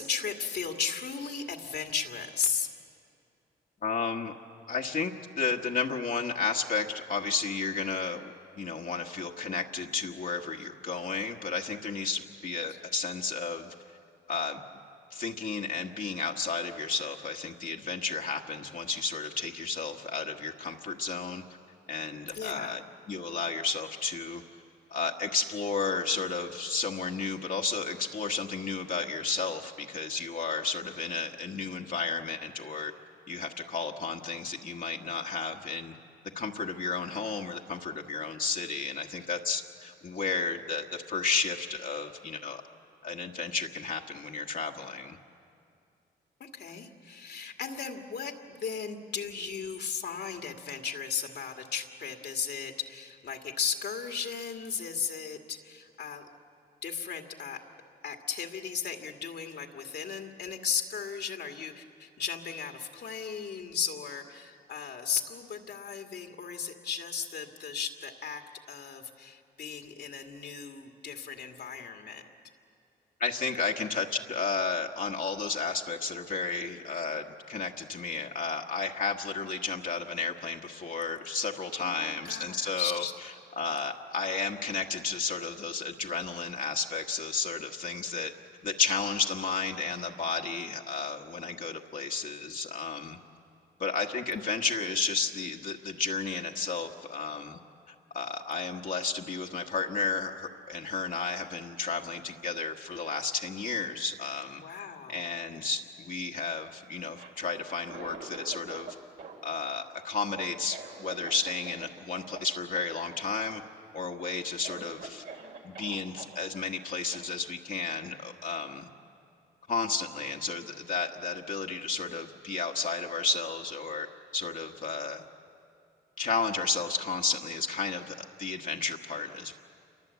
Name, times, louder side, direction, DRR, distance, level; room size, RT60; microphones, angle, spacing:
voice 1, 0.0-2.7 12.7-12.8 22.3-22.8 40.1-40.2 46.4-56.3 56.8-57.6 58.0-68.4 68.7-72.2 81.7-83.1 104.6-105.3, left 6 dB, 70° left, 4 dB, 2.2 m, -35 dB
voice 2, 3.8-4.3 4.7-8.2 8.5-13.7 14.3-14.6 15.1-21.4 21.9-22.8 23.1-24.4 24.9-32.9 33.3-36.0 36.3-42.6 43.0-45.2 73.2-83.0 83.6-88.3 88.6-93.2 93.8-97.6 97.9-104.6 105.1-108.9 109.4-113.6 113.9-115.2 115.6-118.9 119.7-124.1 124.3-125.2 126.2-129.5, left 4 dB, 50° left, 1 dB, 1.5 m, -32 dB
Cough, 107.0-108.9 109.2-111.9 112.2-112.4 112.7-112.9 113.2-113.7 114.2-114.3 114.6-116.4 117.1-117.3, right 4 dB, 70° right, 3.8 m, -45 dB
28.0 x 23.0 x 8.3 m, 2.4 s
cardioid pair, 70°, 18 cm